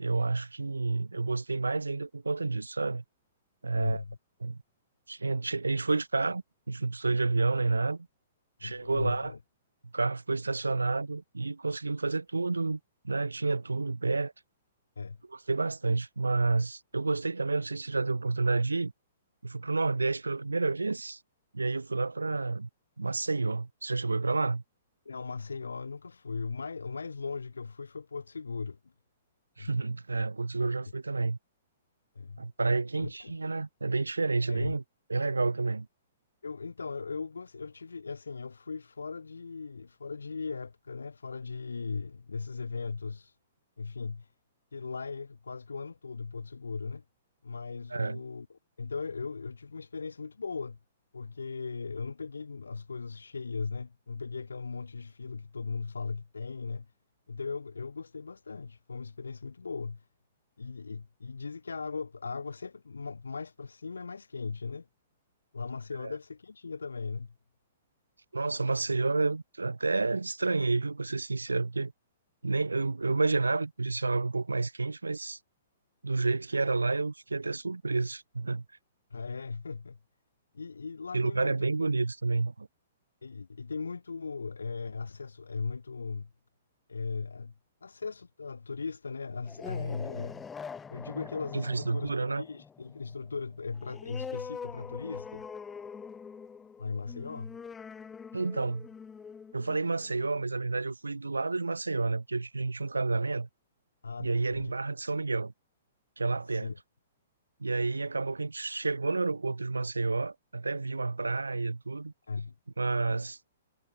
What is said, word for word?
eu acho que eu gostei mais ainda por conta disso, sabe? Hum. A gente, a gente foi de carro, a gente não precisou ir de avião nem nada. Chegou lá, Uhum. o carro ficou estacionado e conseguimos fazer tudo, né? Tinha tudo perto. É. Eu gostei bastante, mas eu gostei também, não sei se você já teve oportunidade de ir, eu fui para o Nordeste pela primeira vez, e aí eu fui lá para Maceió. Você já chegou aí para lá? Não, Maceió eu nunca fui. O mais, o mais longe que eu fui foi Porto Seguro. É, Porto Seguro eu já fui também. A praia é quentinha, né? É bem diferente, é É. bem, bem legal também. Eu, então, eu, eu, gost- eu tive, assim, eu fui fora de, fora de época, né? Fora de, desses eventos, enfim, que lá é quase que o ano todo em Porto Seguro, né? Mas É, o, então eu, eu tive uma experiência muito boa, porque eu não peguei as coisas cheias, né? Não peguei aquele monte de fila que todo mundo fala que tem, né? Então eu, eu gostei bastante, foi uma experiência muito boa. E, e, e dizem que a água, a água sempre ma- mais para cima é mais quente, né? Lá Maceió deve ser quentinha também, né? nossa, Maceió eu até estranhei, viu, para ser sincero, porque nem, eu, eu imaginava que podia ser uma água um pouco mais quente, mas do jeito que era lá eu fiquei até surpreso. Ah, é. E, e lá E o tem lugar é muito, bem bonito também. e, e tem muito é, acesso, é muito é, acesso a turista, né? As- é, eu digo aquelas estruturas Infraestrutura, né? turísticas, infraestrutura é, pra, específica para turista, lá em Maceió. Então, eu falei Maceió, mas na verdade eu fui do lado de Maceió, né? Porque a gente tinha um casamento, Ah, e tá, aí era em entendi. Barra de São Miguel, que é lá Sim. perto. E aí acabou que a gente chegou no aeroporto de Maceió, até viu a praia, tudo, É. mas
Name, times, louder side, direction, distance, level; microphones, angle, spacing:
voice 1, 0.0-3.0 3.6-4.0 4.4-4.6 5.1-8.1 8.6-9.3 9.9-12.8 13.0-14.3 15.3-18.9 19.4-21.2 21.5-22.7 23.0-24.6 29.6-31.4 32.4-34.8 35.1-35.9 47.9-48.2 66.0-66.1 68.3-71.9 72.4-75.4 76.0-78.6 81.1-82.7 91.5-92.4 98.3-98.9 99.5-103.5 104.2-105.5 106.2-106.7 107.6-112.1 112.8-113.4, right 3 dB, 75° right, 0.3 m, -30 dB
voice 2, 3.8-4.2 8.6-9.4 15.0-15.2 25.1-28.8 29.6-29.7 30.6-30.7 32.2-32.5 32.9-33.3 34.5-34.7 36.4-43.4 43.8-44.3 44.7-47.0 47.4-50.8 51.1-56.9 57.3-60.1 60.6-64.9 65.5-67.3 79.1-80.0 80.5-81.5 83.2-86.3 86.9-87.5 87.8-90.4 90.9-95.4 96.8-97.6 104.0-104.7 106.3-106.8 112.3-112.5, left 4 dB, 70° left, 0.3 m, -38 dB
sound 1, 89.3-100.5, left 6 dB, 10° left, 0.5 m, -44 dB
figure-of-eight pair, 115°, 0 cm